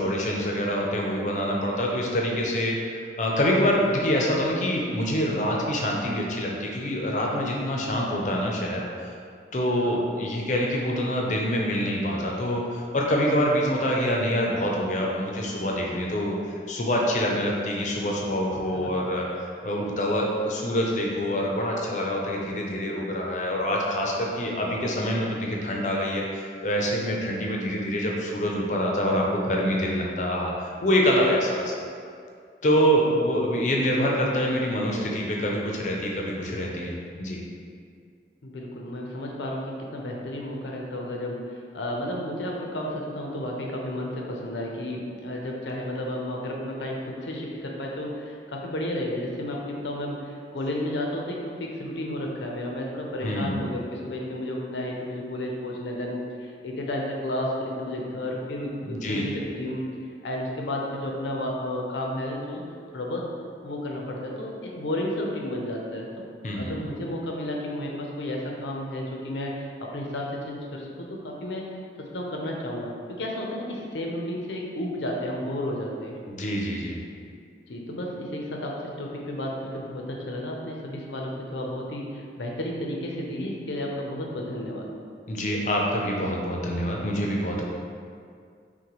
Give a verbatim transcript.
Auditions वगैरह होते हैं, वो भी बनाना पड़ता है। तो इस तरीके से अ, कभी-कभार देखिए ऐसा होता है ना कि मुझे रात की शांति भी अच्छी लगती है, क्योंकि रात में जितना शांत होता है ना शहर, तो ये कह लें कि वो उतना दिन में मिल नहीं पाता। तो और कभी-कभार बीच में होता है कि यार नहीं यार बहुत हो गया, मुझे सुबह देखनी है, तो सुबह अच्छी लगने लगती है कि सुबह-सुबह उठो और अ, उगता हुआ सूरज देखो और बड़ा अच्छा लग रहा होता है कि धीरे-धीरे उग रहा है। और आज ख़ासकर कि अभी के समय में तो देखिए ठंड आ गई है, तो ऐसे में ठंडी में धीरे-धीरे जब सूरज ऊपर आता है और आपको गर्मी देने लगता है, आहा! वो एक अलग एहसास है। तो वो ये निर्भर करता है मेरी मनोस्थिति पे, कभी कुछ रहती है, कभी कुछ रहती है। जी। बिल्कुल, मैं समझ पा रहा हूँ कि कितना बेहतरीन मौका रहता होगा जब अ, मतलब मुझे आपका काम सच बताऊँ तो वाक़ई काफ़ी मन से पसंद आया कि अ, जब चाहे मतलब हम अगर अपना टाइम खुद से शिफ्ट कर पाएँ तो काफ़ी बढ़िया रहेगा। जैसे मैं आपको बताऊँ, मैं कॉलेज में जाता हूँ तो एक फ़िक्स रूटीन हो रखा है मेरा, मैं थोड़ा परेशान हुँ। हो गया हूँ कि सुबह इतने बजे उठना है, इतने बजे कॉलेज पहुँचना है, देन इतने टाइम तक क्लास, फिर इतने बजे घर, फिर इतने जी। बजे तक जिम, एंड उसके बाद फिर जो अपना व अ, काम है जो थोड़ा बहुत वो करना पड़ता है। तो एक बोरिंग सा रूटीन बन जाता है। तो हुँ, अगर हुँ। मुझे मौका मिला कि मेरे पास कोई ऐसा काम है जो कि मैं अपने हिसाब से चेंज कर सकूँ, तो काफ़ी मैं सच बताऊँ करना चाहूँगा। क्योंकि ऐसा होता है ना कि सेम रूटीन से ऊब जाते हैं, हम बोर हो जाते हैं। जी, जी, जी। जी, तो बस इसी के साथ आपसे इस टॉपिक पे बात करके बहुत अच्छा लगा। आपने सभी सवालों के जवाब बहुत ही बेहतरीन तरीके से दिए, इसके लिए आपका बहुत-बहुत धन्यवाद। जी, आपका भी बहुत-बहुत धन्यवाद। मुझे भी बहुत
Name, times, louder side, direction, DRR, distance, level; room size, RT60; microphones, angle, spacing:
voice 1, 0.0-9.1 9.5-31.7 32.6-37.4 53.2-53.6 58.8-59.2 66.4-66.7 76.3-77.0 85.3-87.6, equal, 45° left, -1 dB, 0.5 m, -26 dB
voice 2, 9.7-10.0 18.7-18.9 33.0-33.5 38.4-59.9 60.2-62.6 62.9-63.3 63.6-66.3 66.6-71.7 72.0-76.2 77.7-84.9, left 1 dB, 90° left, -1 dB, 0.6 m, -32 dB
5.9 x 2.2 x 3.0 m, 2.2 s
head